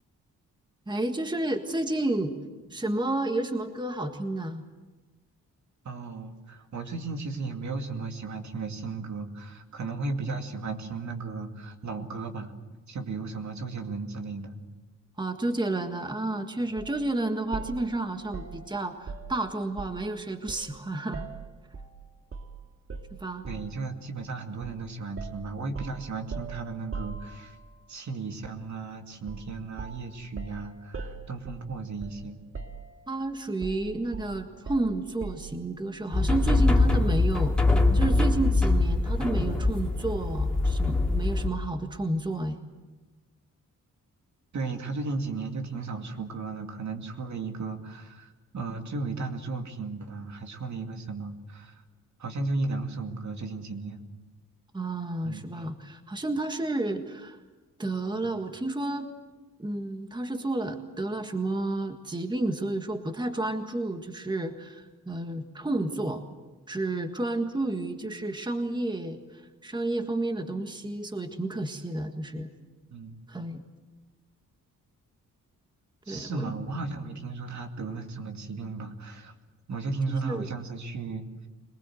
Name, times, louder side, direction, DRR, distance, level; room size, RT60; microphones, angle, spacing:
voice 1, 0.9-2.3 2.7-4.6 15.2-21.3 23.2-23.5 33.1-42.6 54.7-57.4 57.8-59.1 59.6-66.2 66.7-72.5 73.3-73.6 76.1-76.5 80.1-80.5, right 2 dB, 15° right, 6 dB, 1.7 m, -31 dB
voice 2, 5.8-12.5 12.9-14.6 23.5-27.6 27.9-32.4 44.5-51.8 52.2-54.0 55.2-55.5 58.2-58.3 72.9-73.1 76.1-79.3 79.7-81.2, right 3 dB, 60° right, 4 dB, 2.5 m, -35 dB
sound 1, 16.8-17.0 17.5-20.1 20.5-21.9 22.3-22.5 22.9-23.8 24.6-24.8 25.2-27.7 29.3-29.5 29.8-32.3 32.5-33.2 33.6-35.6, right 4 dB, 40° right, 2.2 m, -40 dB
sound 2, 36.1-41.5, left 2 dB, 5° left, 2.6 m, -23 dB
26.0 x 19.5 x 7.8 m, 1.2 s
cardioid pair, 95°, 32 cm